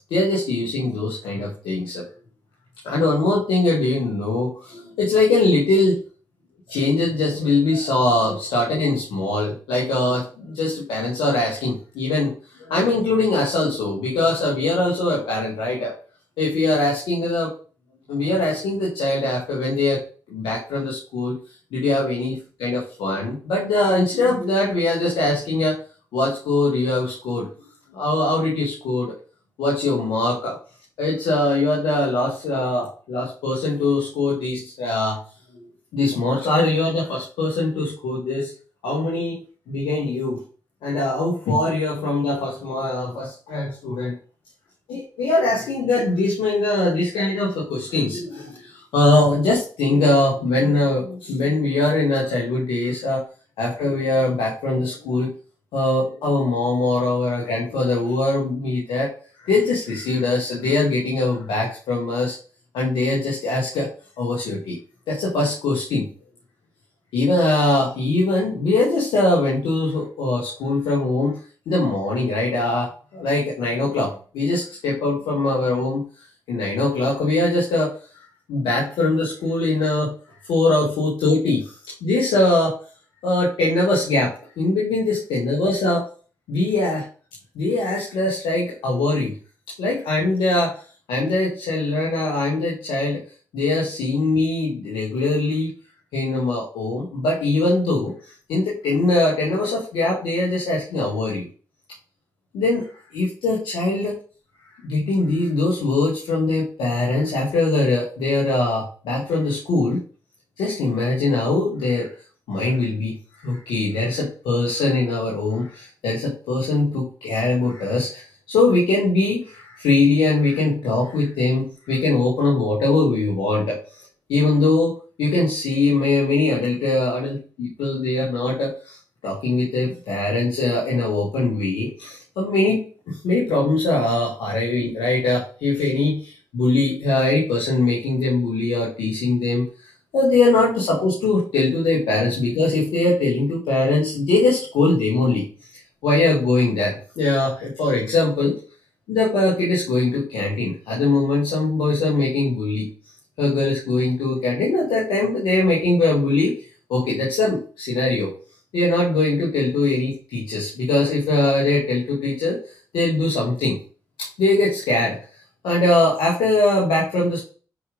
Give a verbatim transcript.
They are just using those kind of things. And one more thing I didn't know, it's like a little changes just will be saw started in small. Like uh, just parents are asking. Even I'm including us also because uh, we are also a parent, right? If we are asking the we are asking the child after when they are back from the school, did you have any kind of fun? But uh, instead of that, we are just asking uh, what score you have scored, how, how did you score, what's your mark. It's uh, you are the last uh, last person to score these uh, these marks, or you are the first person to score this. How many began you, and uh, how far you are from the first mar- uh, first rank student. We we are asking that these kind uh, these kind of uh, questions. Uh, just think uh, when uh, when we are in our childhood days, uh, after we are back from the school, uh, our mom or our grandfather, who are be there, they just received us. They are getting our bags from us, and they are just ask, uh, "How was your tea?" That's the first question. Even uh, even we are just uh, went to uh, school from home in the morning, right? Uh, like nine o'clock. We just step out from our home in nine o'clock. We are just uh, back from the school in uh, four or four thirty. This uh, uh, ten hours gap. In between this ten hours, uh, we uh, they asked us like a worry. Like I'm the I'm the children. Uh, I'm the child. They are seeing me regularly in my home. But even though in the ten, uh, ten hours of gap, they are just asking a worry. Then if the child getting these those words from their parents after the, they are uh, back from the school, just imagine how their mind will be. Okay, there's a person in our home, there's a person to care about us, so we can be freely and we can talk with them, we can open up whatever we want. Even though you can see ma- many adult, uh, adult people, they are not uh, talking with their parents uh, in an open way. Uh, many many problems are uh, arriving, right? Uh, if any bully, uh, any person making them bully or teasing them, uh, they are not supposed to tell to their parents, because if they are telling to parents, they just scold them only. Why are going there? Yeah, for example, the uh, kid is going to canteen. At the moment, some boys are making bully. A girl is going to canteen. At that time, they are making a bully. Okay, that's a scenario. They are not going to tell to any teachers, because if uh, they tell to teacher, they'll do something. They get scared, and uh, after uh, back from the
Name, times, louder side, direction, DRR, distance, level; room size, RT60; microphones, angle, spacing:
voice 1, 0.1-2.0 2.8-6.0 6.7-12.3 12.6-15.9 16.4-17.5 18.1-20.0 20.3-21.4 21.7-25.8 26.1-27.5 27.9-29.1 29.6-30.6 31.0-35.2 35.9-38.5 38.8-40.4 40.8-44.2 44.9-53.2 53.6-55.3 55.7-59.1 59.4-62.4 62.7-63.9 64.2-64.8 65.1-66.1 67.1-71.4 71.7-76.0 76.5-77.9 78.5-80.1 80.5-81.7 82.0-82.8 83.2-86.1 86.5-87.0 87.6-89.4 89.8-90.8 91.1-93.2 93.5-95.7 96.1-101.5 102.5-104.1 104.8-110.0 110.6-112.1 112.5-113.2 113.4-123.8 124.3-129.0 129.2-145.4 146.0-148.6 149.1-152.9 153.4-156.5 156.9-158.3 158.7-162.6 162.9-163.8 164.4-165.2 165.6-167.4, left 2 dB, 85° left, -4 dB, 1.8 m, -21 dB
7.0 x 5.0 x 3.9 m, 0.39 s
supercardioid pair, 40°, 8 cm